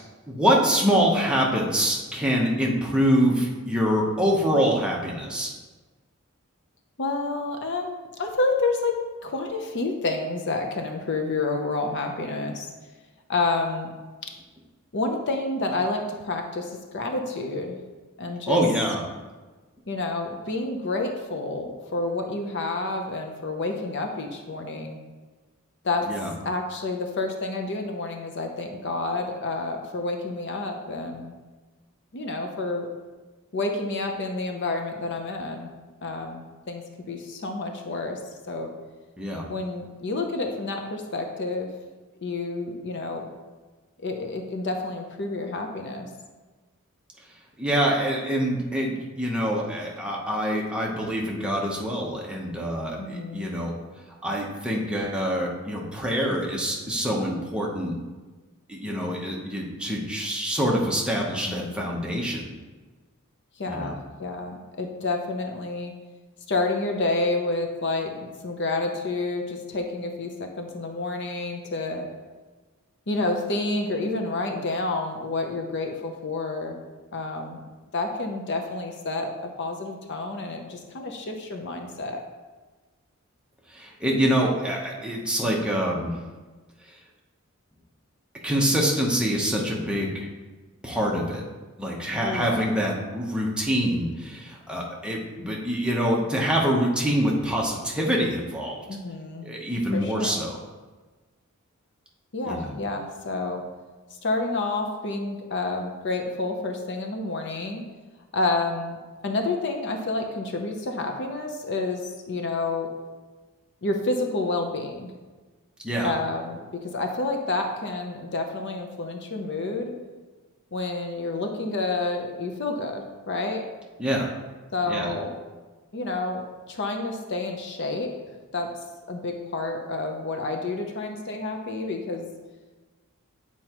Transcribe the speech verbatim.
What small habits can improve your overall happiness? Well, um, I feel like there's like quite a few things that can improve your overall happiness. Um, One thing that I like to practice is gratitude and Oh, just, yeah. you know, being grateful for what you have and for waking up each morning. That's Yeah. actually the first thing I do in the morning is I thank God uh, for waking me up and, you know, for waking me up in the environment that I'm in. Um, things could be so much worse. So Yeah. when you look at it from that perspective, you, you know, it, it can definitely improve your happiness. Yeah, and, and, and you know, eh, I I believe in God as well, and uh, y- you Mhm. know, I think uh, you know prayer is so important. You know, i- i- to sort of establish that foundation. You Yeah, know. yeah. It definitely starting your day with like some gratitude, just taking a few seconds in the morning to, you know, think or even write down what you're grateful for. Um, that can definitely set a positive tone and it just kind of shifts your mindset. It you know, uh, it's like um, consistency is such a big part of it. Like ha- having Yeah. that routine, uh, it, but y- you know, to have a routine with positivity involved, Hmm. e- even For more sure. so. You Yeah, know. yeah. So starting off being um, grateful first thing in the morning. Um, Another thing I feel like contributes to happiness is, you know, your physical well-being. Yeah. Um, because I feel like that can definitely influence your mood. When you're looking good, you feel good, right? Yeah. So, you know, trying to stay in shape, that's a big part of what I do to try and stay happy because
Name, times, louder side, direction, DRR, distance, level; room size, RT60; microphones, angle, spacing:
voice 1, 0.3-5.5 18.5-19.0 26.1-26.3 39.2-39.4 47.6-53.7 54.2-57.9 58.7-62.5 63.7-63.9 83.7-86.1 88.4-90.3 90.8-91.4 91.8-98.8 99.4-100.6 102.4-102.7 115.8-116.1 124.0-124.3 124.9-125.1, equal, 5° right, -3 dB, 0.9 m, -25 dB
voice 2, 7.0-12.7 13.3-13.9 14.2-14.3 14.9-17.8 18.2-18.6 19.9-25.0 25.8-26.1 26.4-31.4 32.1-32.9 33.5-35.7 36.0-38.2 38.5-38.7 39.5-41.7 42.2-43.3 44.0-46.1 53.0-53.5 61.5-61.7 63.6-65.9 66.5-68.1 68.4-72.1 73.1-76.8 77.1-77.6 77.9-82.2 92.2-92.7 98.9-99.5 99.9-100.4 102.3-103.6 104.2-107.8 108.3-109.0 109.2-112.9 113.8-115.1 116.0-119.9 120.7-123.6 124.7-125.3 125.9-126.4 126.7-128.1 128.5-128.7 129.1-132.3, left 2 dB, 55° left, 3 dB, 0.7 m, -29 dB
8.7 x 4.5 x 3.0 m, 1.3 s
head